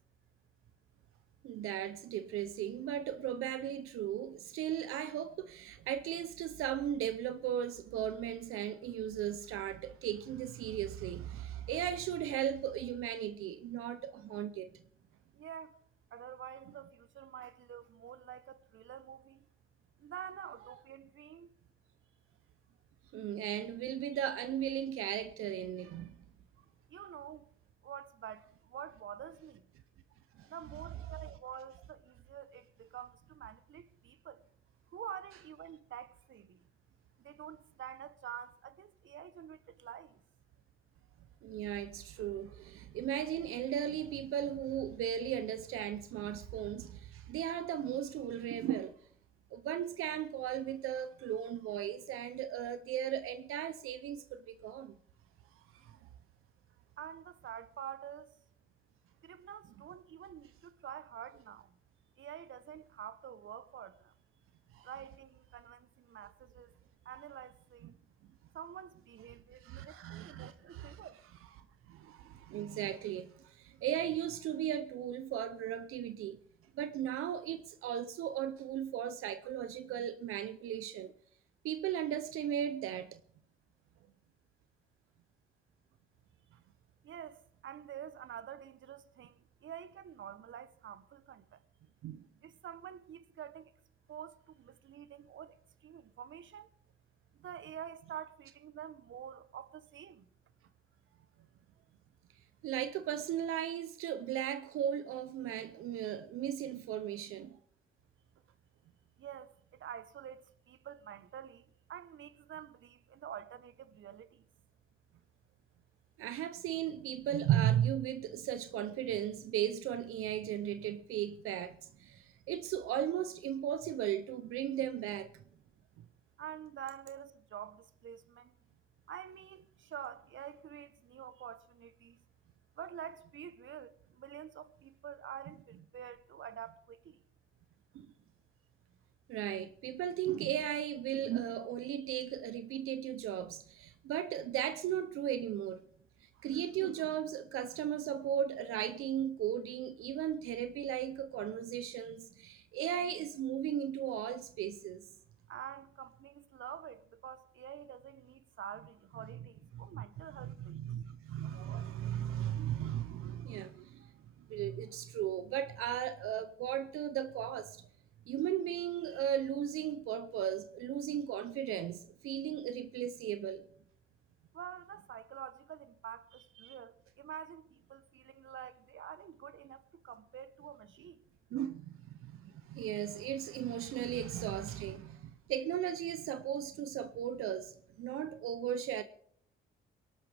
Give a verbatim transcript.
That's depressing, but probably true. Still, I hope at least some developers, governments, and users start taking this seriously. A I should help humanity, not haunt it. Yeah, otherwise the future might look more like a thriller movie than a utopian dream. Hmm, and will be the unwilling character in it. You know what's bad, what bothers me? The more A I evolves, the easier it becomes to manipulate people who aren't even tech savvy. They don't stand a chance against A I generated lies. Yeah, it's true. Imagine elderly people who barely understand smartphones. They are the most vulnerable. One scam call with a clone voice, and uh, their entire savings could be gone. And the sad part is, criminals don't even need to try hard now. A I doesn't have to work for them. Writing, convincing messages, analyzing someone's behavior, predicting emotional triggers. Exactly. A I used to be a tool for productivity, but now it's also a tool for psychological manipulation. People underestimate that. Yes, and there's another dangerous thing. A I can normalize harmful content. If someone keeps getting exposed to misleading or extreme information, the A I start feeding them more of the same. Like a personalized black hole of man- m- misinformation. Yes, it isolates people mentally and makes them believe in the alternative realities. I have seen people argue with such confidence based on A I generated fake facts. It's almost impossible to bring them back. And then there is job displacement. I mean, sure, A I creates new opportunities, but let's be real, millions of people aren't prepared to adapt quickly. Right. People think A I will uh, only take repetitive jobs, but that's not true anymore. Creative jobs, customer support, writing, coding, even therapy like conversations, A I is moving into all spaces. And companies love it because A I doesn't need salary, holidays, or mental health breaks. Yeah, it's true. But are uh, what uh, the cost? Human being uh, losing purpose, losing confidence, feeling replaceable. Well, the psychological impact is real. Imagine people feeling like they aren't good enough to compare to a machine. Yes, it's emotionally exhausting. Technology is supposed to support us, not overshadow.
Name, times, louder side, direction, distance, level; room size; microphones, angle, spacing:
voice 1, 1.4-14.7 23.1-26.1 30.4-30.5 41.4-48.9 49.5-55.0 55.8-56.0 64.7-64.9 69.6-71.0 71.9-76.4 76.7-81.1 81.6-83.2 92.0-92.2 102.6-107.6 116.2-125.4 126.0-126.1 137.9-138.1 139.3-145.8 146.2-155.0 159.7-160.0 160.4-164.1 164.5-167.8 168.3-173.6 176.6-176.7 181.5-189.0, right 10 dB, 90° right, 0.7 m, -36 dB
voice 2, 15.3-15.8 16.1-19.5 20.0-21.5 26.2-26.5 26.9-27.5 27.8-29.6 30.5-34.4 34.9-36.7 37.2-40.2 57.0-58.4 59.2-61.8 62.2-64.1 64.8-66.7 67.0-68.0 68.5-71.2 72.3-72.4 87.0-91.6 92.3-93.7 94.1-96.7 97.4-100.3 109.2-114.4 125.4-125.8 126.4-128.6 129.1-132.2 132.8-137.2 152.3-152.5 155.5-162.8 164.0-164.3 168.2-168.3 174.5-181.2 182.1-182.3 185.1-185.2 187.0-187.1, right 9 dB, 65° right, 1.0 m, -48 dB
22.0 x 12.0 x 3.4 m
cardioid pair, 80°, 21 cm